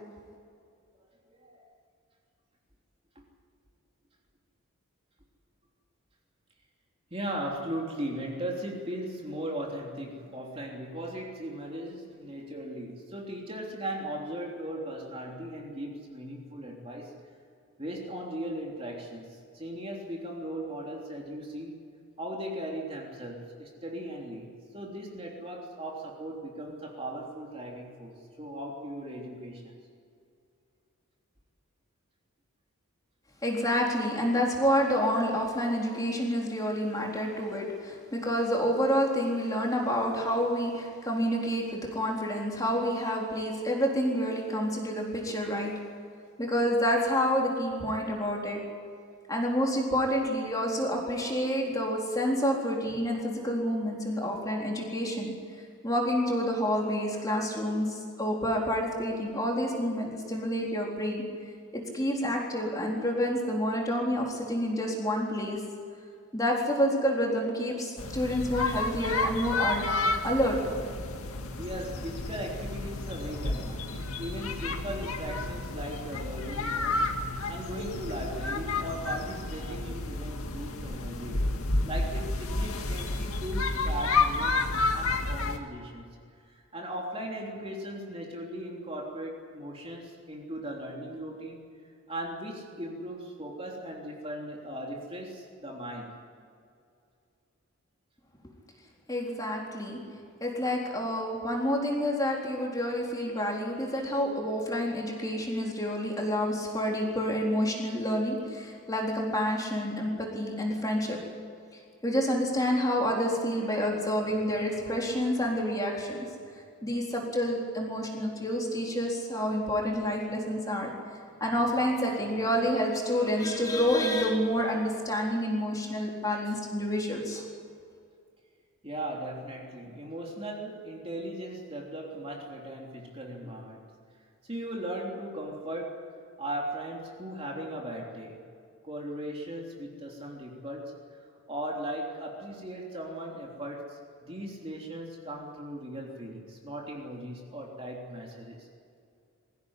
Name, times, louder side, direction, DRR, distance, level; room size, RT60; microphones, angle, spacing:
voice 1, 1.0-1.7 3.1-3.2 7.1-17.1 17.8-21.7 22.2-24.5 24.7-29.7 35.9-36.0 51.2-51.3 71.6-77.1 77.5-81.6 81.8-86.1 86.7-91.6 92.1-96.2 128.8-133.8 134.4-136.0 136.4-138.4 138.8-140.9 141.5-148.7, right 1 dB, 25° right, -1 dB, 3.3 m, -38 dB
voice 2, 33.4-45.7 46.4-48.6 49.3-55.3 55.8-61.2 61.7-65.6 66.3-69.9 70.2-70.6 99.1-100.0 100.4-111.2 112.0-116.3 116.8-120.9 121.4-127.5, equal, 15° left, -2 dB, 3.9 m, -28 dB
sound 1, 68.0-85.6, left 3 dB, 80° left, 2.1 m, -31 dB
23.5 x 16.0 x 9.9 m, 2.3 s
head